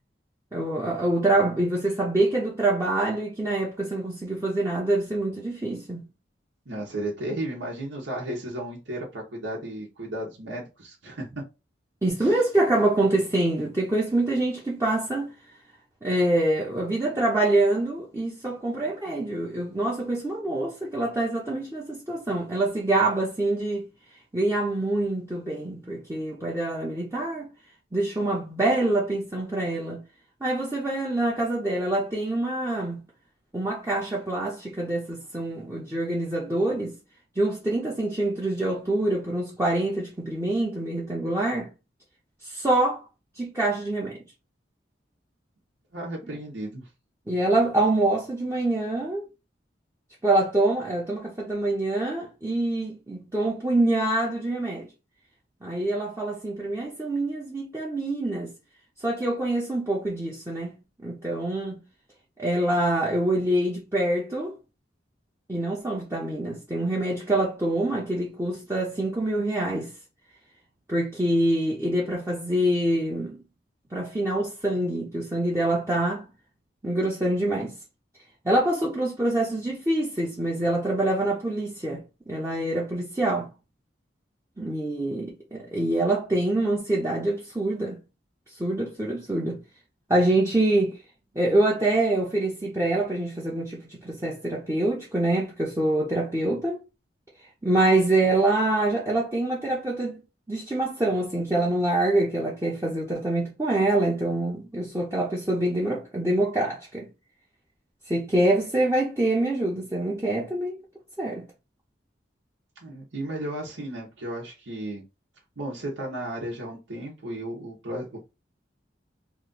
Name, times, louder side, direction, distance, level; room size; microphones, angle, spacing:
voice 1, 0.5-6.0 12.0-15.3 16.0-23.9 24.3-27.5 27.9-30.0 30.4-33.0 33.5-37.0 37.4-41.7 42.4-43.1 43.4-44.2 47.3-49.3 50.2-54.9 55.6-58.5 59.0-61.8 62.4-64.6 65.5-69.9 70.9-73.4 73.9-76.3 76.8-77.8 78.4-83.5 84.6-88.0 88.5-89.6 90.1-91.0 91.3-96.8 97.6-100.2 100.5-107.1 108.1-110.8 111.2-111.5, right 2 dB, 15° right, 0.7 m, -25 dB
voice 2, 6.7-11.4 12.2-12.4 45.9-46.9 112.8-115.0 115.6-118.3, right 1 dB, 85° right, 1.0 m, -34 dB
3.1 x 2.5 x 3.8 m
head